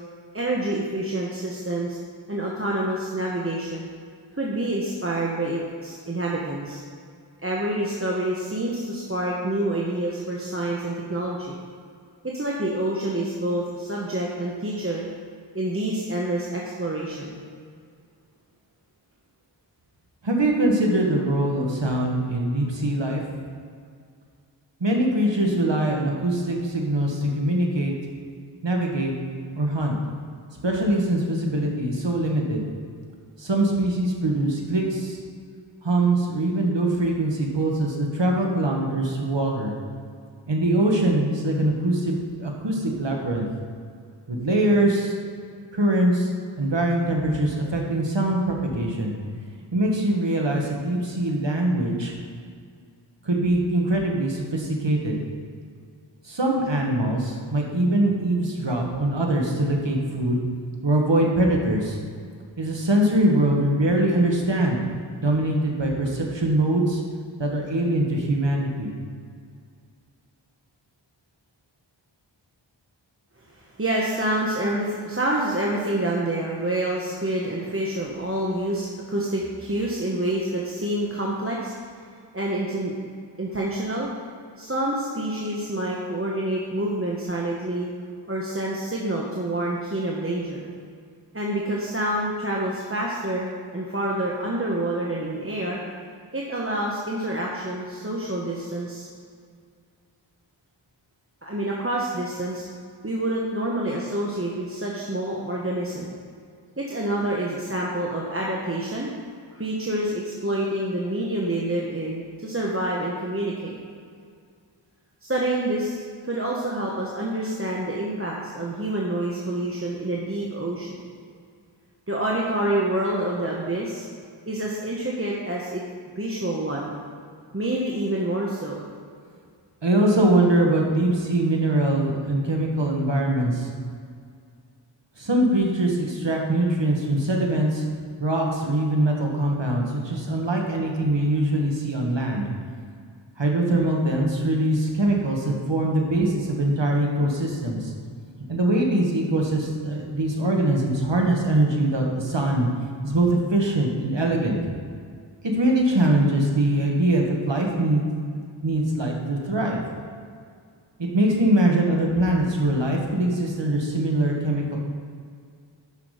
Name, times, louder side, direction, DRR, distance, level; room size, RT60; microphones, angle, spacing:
voice 1, 0.3-2.0 2.3-3.9 4.3-6.8 7.4-11.6 12.2-15.0 15.5-17.4 73.5-81.7 82.3-82.9 83.4-84.1 84.6-87.9 88.3-90.6 91.3-95.8 96.3-99.1 101.4-102.7 103.0-106.1 106.8-109.1 109.5-113.8 115.2-121.0 122.1-124.0 124.5-125.8 126.2-126.9 127.5-128.8, right 1 dB, 30° right, -3 dB, 1.1 m, -27 dB
voice 2, 20.2-23.2 24.8-27.9 28.6-29.1 29.6-29.9 30.6-32.6 33.4-35.2 35.8-39.7 40.5-43.5 44.3-45.1 45.7-46.3 46.6-49.1 49.7-52.1 53.2-55.1 56.2-60.4 60.8-62.0 62.6-64.8 65.2-67.0 67.4-68.9 129.8-133.7 135.2-137.8 138.2-142.4 143.4-147.9 148.5-152.7 153.0-154.6 155.5-158.1 158.6-159.8 161.0-164.8, right 1 dB, 65° right, 0 dB, 1.6 m, -22 dB
10.5 x 6.1 x 5.0 m, 2.2 s
wide cardioid pair, 50°, 47 cm